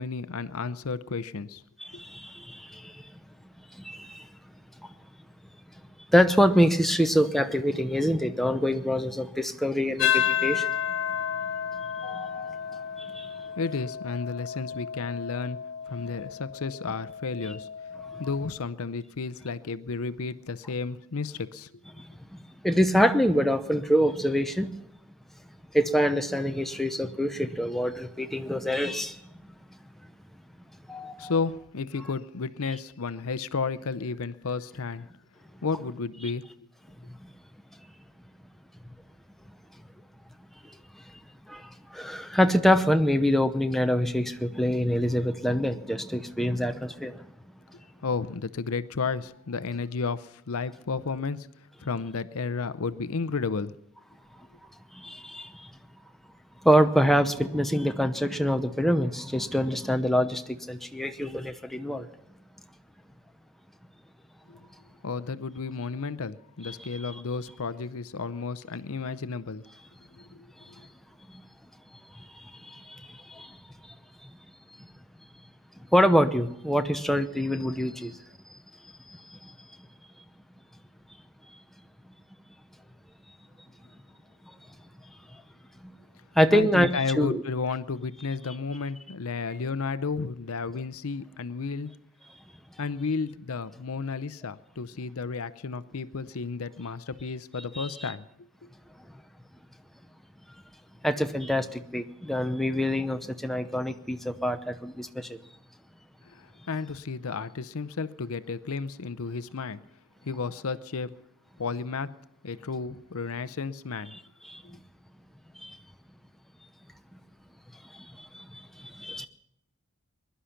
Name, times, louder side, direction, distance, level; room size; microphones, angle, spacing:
voice 1, 0.0-1.6 1.9-2.0 13.6-15.6 15.9-17.7 18.2-21.7 31.2-35.1 35.6-36.5 48.0-51.5 51.8-53.7 64.5-64.6 65.0-69.6 70.3-70.5 86.5-91.9 92.8-98.3 98.6-98.7 106.3-109.8 110.2-111.2 111.6-112.1 112.4-114.1, left 4 dB, 75° left, 0.7 m, -32 dB
voice 2, 1.8-3.1 3.7-4.3 6.1-10.7 12.0-13.4 18.1-18.2 22.0-24.7 25.7-29.2 30.9-31.3 37.2-37.3 40.6-41.0 41.5-47.2 54.9-55.7 56.6-62.1 66.6-67.1 71.3-71.4 72.1-73.6 74.8-74.9 75.9-78.2 78.5-78.6 79.1-79.5 85.3-85.4 85.8-85.9 86.3-87.4 97.7-98.1 101.0-105.4 114.1-114.6 115.6-115.8 117.9-119.3, equal, ahead, 0.7 m, -26 dB
sound 1, 10.0-18.5, left 9 dB, 55° left, 1.4 m, -31 dB
21.5 x 11.5 x 5.8 m
head